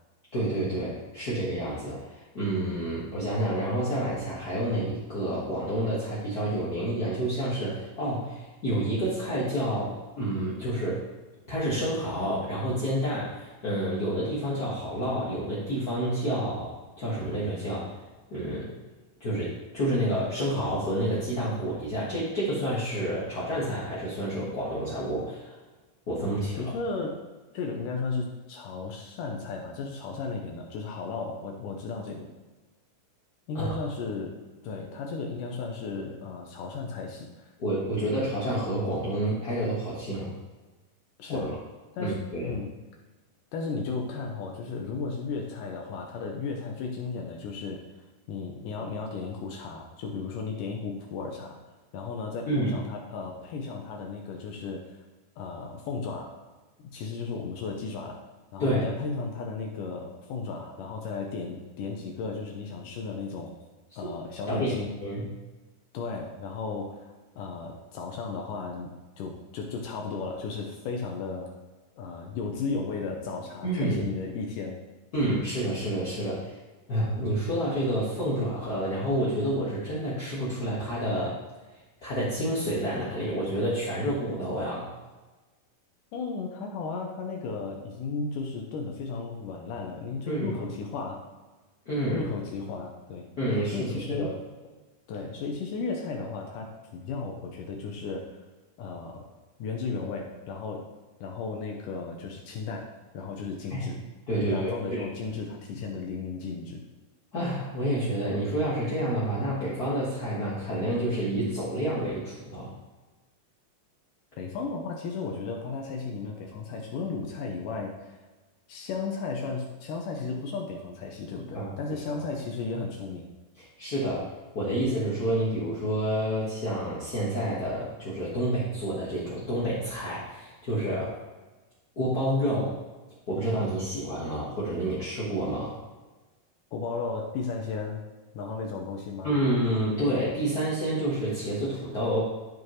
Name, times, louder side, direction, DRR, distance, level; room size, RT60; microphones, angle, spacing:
voice 1, 0.3-11.0 11.5-18.0 18.3-18.7 19.2-25.5 26.1-26.7 33.5-33.8 37.6-40.3 41.3-41.6 42.0-42.6 52.5-52.7 58.6-58.9 64.0-64.1 64.5-64.7 65.0-65.3 73.6-74.0 75.1-76.6 76.9-81.4 82.0-84.9 90.3-90.5 91.8-92.3 93.4-94.3 103.7-103.9 104.3-105.0 107.3-112.7 121.5-121.7 122.2-122.3 123.6-131.2 131.9-132.8 133.3-135.8 139.2-142.2, right 1 dB, 50° left, -8 dB, 1.1 m, -29 dB
voice 2, 26.6-27.2 27.5-32.3 33.5-34.3 34.6-37.5 37.9-38.2 41.2-41.6 41.9-42.7 43.5-47.8 48.3-51.6 51.9-54.9 55.4-56.3 56.8-58.2 58.5-63.6 64.0-65.0 65.9-68.9 69.2-71.5 72.0-74.8 86.1-91.3 92.1-93.3 93.6-94.5 95.1-98.4 98.8-99.3 99.6-100.9 101.2-104.0 104.4-106.8 114.4-118.2 118.7-123.3 136.7-138.1 138.3-139.3, left 4 dB, 75° left, 1 dB, 2.1 m, -35 dB
12.0 x 5.0 x 3.1 m, 1.2 s
omnidirectional pair, 4.3 m